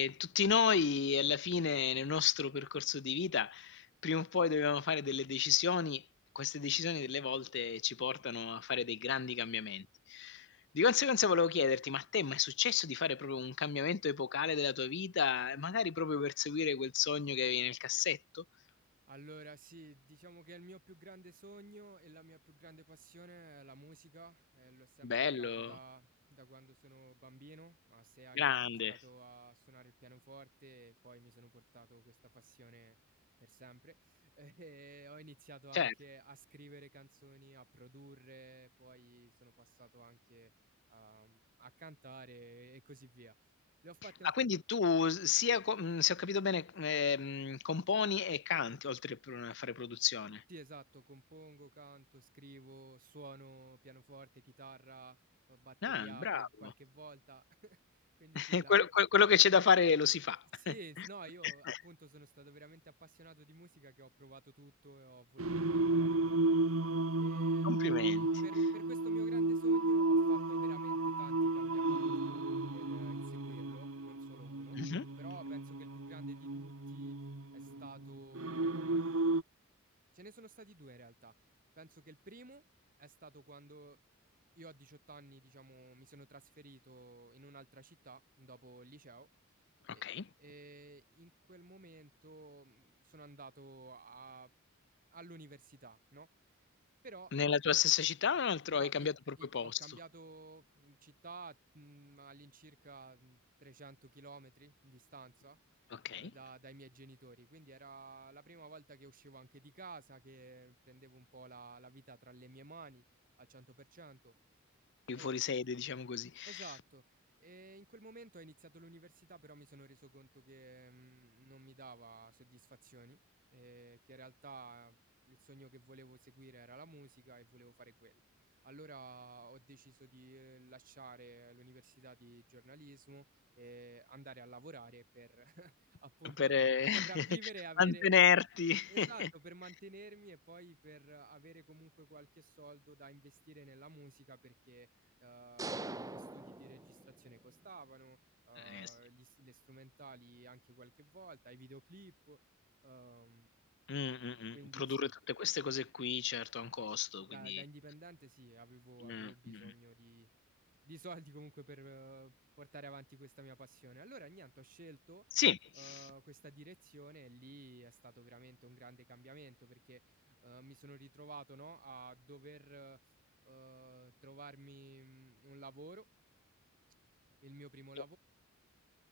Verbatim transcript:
E tutti noi alla fine nel nostro percorso di vita, prima o poi dobbiamo fare delle decisioni, queste decisioni delle volte ci portano a fare dei grandi cambiamenti. Di conseguenza volevo chiederti, ma a te è mai successo di fare proprio un cambiamento epocale della tua vita, e magari proprio per seguire quel sogno che avevi nel cassetto? Allora sì, diciamo che il mio più grande sogno e la mia più grande passione è la musica, e l'ho sempre fatto Bello, da, da quando sono bambino. A sei anni ho grande. iniziato a suonare il pianoforte e poi mi sono portato questa passione per sempre. E ho iniziato Certo. anche a scrivere canzoni, a produrre, poi sono passato anche a, a cantare e così via. Le ho fatte un Ah, po' quindi tutte. tu s sia co mhmm, se ho capito bene, ehm, componi e canti oltre a pro a fare produzione. Sì, esatto, compongo, canto, scrivo, suono pianoforte, chitarra, uhm, Ah, batteria qual bravo. qualche volta. Quindi sì, la Quello que quello che c'è da fare lo si fa. sì, s no, io appunto sono stato veramente appassionato di musica che ho provato tutto e ho voluto imparare tutto. Ehm, Complimenti. per per questo mio grande sogno ho fatto veramente tanti cambiamenti per inseguirlo, non solo uno, Mh-mh. però penso che il più grande di tutti è stato ce ne sono stati due in realtà. Penso che il primo è stato quando io a diciotto anni, diciamo, mi sono trasferito in un'altra città dopo il liceo e, Okay. e in quel momento mh, sono andato a- all'università, no? Però Nella tua stessa città o in un altro hai no, cambiato proprio i- ho posto? cambiato mh, città mh, all'incirca mh, trecento chilometri di distanza Okay. da- dai miei genitori, quindi era la prima volta che uscivo anche di casa, che prendevo un po' la, la vita tra le mie mani al cento per cento. I E, fuori sede, diciamo così. esatto, e in quel momento ho iniziato l'università, però mi sono reso conto che mm, non mi dava soddisfazioni, e che in realtà il sogno che volevo seguire era la musica e volevo fare quello. Allora ho deciso di eh, lasciare l'università di giornalismo e andare a lavorare per Per appunto sopravvivere e avere. mantenerti. Esatto, per mantenermi e poi per avere comunque qualche soldo da investire nella musica perché eh, gli studi di registrazione costavano, Eh sì. eh, gli s- le strumentali anche qualche volta, i videoclip. ehm, Mh, mh, mh. quindi Produrre sì, tutte queste cose qui, certo, ha un costo, da, da quindi indipendente sì, avevo, mh, avevo mh. bisogno di, di soldi comunque per eh, portare avanti questa mia passione. Allora niente, ho scelto Sì, eh, questa direzione e lì è stato veramente un grande cambiamento perché eh, mi sono ritrovato, no, a dover eh, trovarmi mm, un lavoro, il mio primo lavoro.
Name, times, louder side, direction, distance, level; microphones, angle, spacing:
voice 1, 0.0-6.0 6.3-9.8 10.1-10.5 10.7-18.4 25.0-25.8 28.3-29.0 35.7-35.9 44.4-50.4 55.8-56.5 58.3-60.7 61.4-61.8 67.6-68.3 74.8-75.0 90.0-90.3 97.3-99.7 105.9-106.3 115.1-116.6 136.4-137.2 137.8-139.3 148.7-148.9 153.9-157.6 159.0-159.7 165.4-166.0, left 7 dB, 55° left, 0.6 m, -32 dB
voice 2, 19.1-25.1 25.4-33.0 33.4-40.5 40.9-43.3 43.8-44.6 50.5-55.2 55.5-57.8 58.2-58.7 60.6-66.4 67.2-67.9 68.4-72.3 72.7-74.8 75.2-77.1 77.5-79.0 80.1-81.3 81.8-82.6 83.0-84.0 84.5-89.3 89.9-90.0 90.4-94.5 95.1-96.3 97.0-97.3 98.7-99.1 99.4-105.6 106.2-113.0 113.4-114.3 115.2-115.3 116.4-117.0 117.4-123.2 123.5-125.0 125.3-128.1 128.6-133.2 133.6-136.5 136.9-138.1 138.9-144.9 145.2-148.2 148.5-152.4 152.8-153.5 154.5-155.1 157.3-160.3 160.8-165.2 165.7-173.0 173.4-176.1 177.4-178.2, right 3 dB, 40° right, 6.6 m, -54 dB
Singing, 65.4-79.4, right 2 dB, 85° right, 1.7 m, -33 dB
sound 1, 145.6-147.4, right 2 dB, 15° right, 1.9 m, -43 dB
head